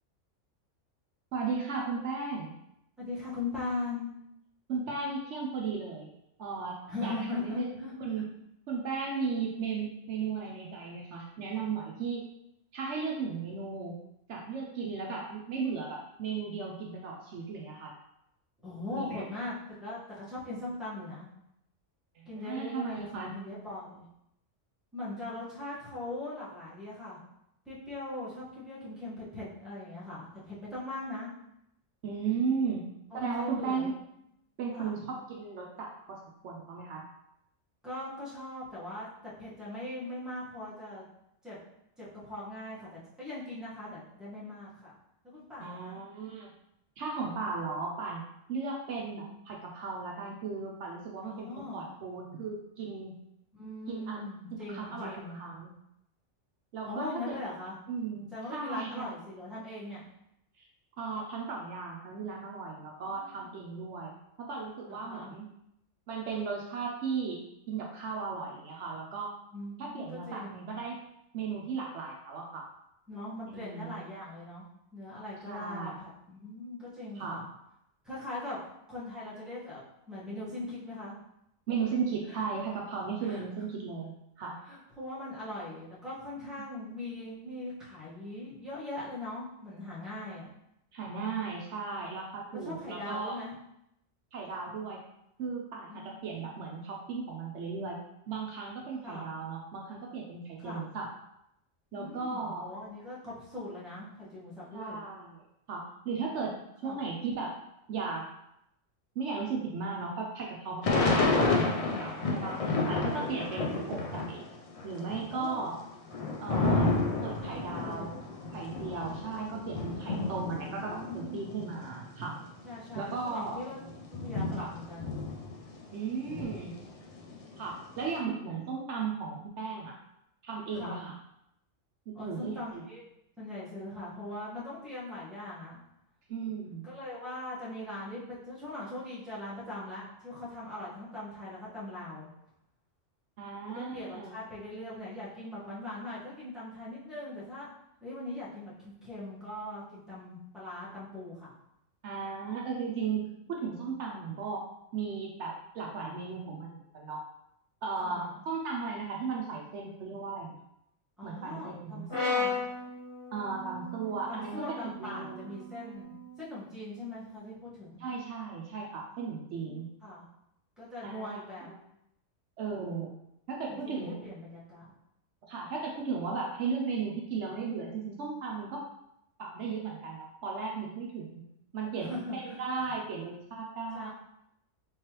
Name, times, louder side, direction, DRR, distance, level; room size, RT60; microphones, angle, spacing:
voice 1, 1.3-2.5 4.7-6.1 6.4-7.7 8.0-8.2 8.7-12.3 12.7-14.0 14.3-17.9 18.9-19.2 22.2-23.4 32.0-32.9 33.1-33.9 34.6-37.0 45.6-46.5 47.0-48.2 48.5-51.5 51.7-53.2 53.9-54.2 54.7-55.7 56.7-57.4 57.9-59.0 60.6-60.7 61.0-64.1 64.4-65.4 66.1-69.4 69.8-71.0 71.3-72.6 73.5-74.0 75.4-75.9 77.2-77.4 81.7-84.6 90.9-93.4 94.3-95.0 95.4-98.0 98.3-101.1 101.9-102.7 104.7-105.4 105.7-106.5 106.8-107.5 107.9-108.3 109.2-114.4 114.8-115.8 116.4-116.9 117.2-118.2 118.5-122.4 123.0-123.6 124.6-124.7 125.9-126.7 127.6-130.0 130.4-131.1 132.1-132.8 136.3-136.9 143.4-144.4 152.0-154.6 154.9-157.2 157.8-160.6 161.2-162.1 163.3-165.5 168.0-169.9 171.0-171.8 172.6-173.1 173.5-174.2 175.5-178.8 179.4-181.3 181.7-184.1, right 5 dB, 70° right, -1 dB, 0.9 m, -36 dB
voice 2, 3.0-4.1 6.9-7.9 9.8-9.9 10.8-10.9 18.6-21.3 22.3-24.1 24.9-27.2 27.6-31.3 33.1-33.9 34.7-35.0 37.8-39.1 39.4-41.1 41.4-41.6 42.0-44.9 45.2-46.0 51.2-51.8 53.5-55.4 56.8-57.8 58.3-60.0 63.0-63.5 64.9-65.4 69.5-70.8 73.1-74.7 74.9-77.5 78.0-78.6 78.9-79.8 80.1-81.2 82.3-82.5 83.2-83.4 84.6-90.5 92.5-93.5 95.9-96.6 99.0-99.3 100.6-100.8 101.9-105.0 106.1-106.6 106.8-107.0 111.1-111.7 112.8-113.1 115.3-115.7 117.2-118.1 120.8-121.6 122.6-123.8 124.2-125.2 130.7-131.1 132.1-133.0 133.4-135.8 136.8-142.3 143.7-147.7 148.0-151.5 158.0-158.4 161.2-162.7 164.3-166.1 166.4-168.0 169.6-170.2 170.8-171.7 173.7-174.8 182.0-182.7 183.9-184.1, left 2 dB, ahead, -9 dB, 1.2 m, -40 dB
Thunder / Rain, 110.8-114.5 114.8-121.8 122.4-122.5 122.7-125.9 126.3-128.0, left 3 dB, 65° left, 0.3 m, -31 dB
Brass instrument, 162.1-166.3, left 4 dB, 20° left, 1.2 m, -36 dB
3.6 x 3.2 x 3.0 m, 0.79 s
omnidirectional pair, 1.3 m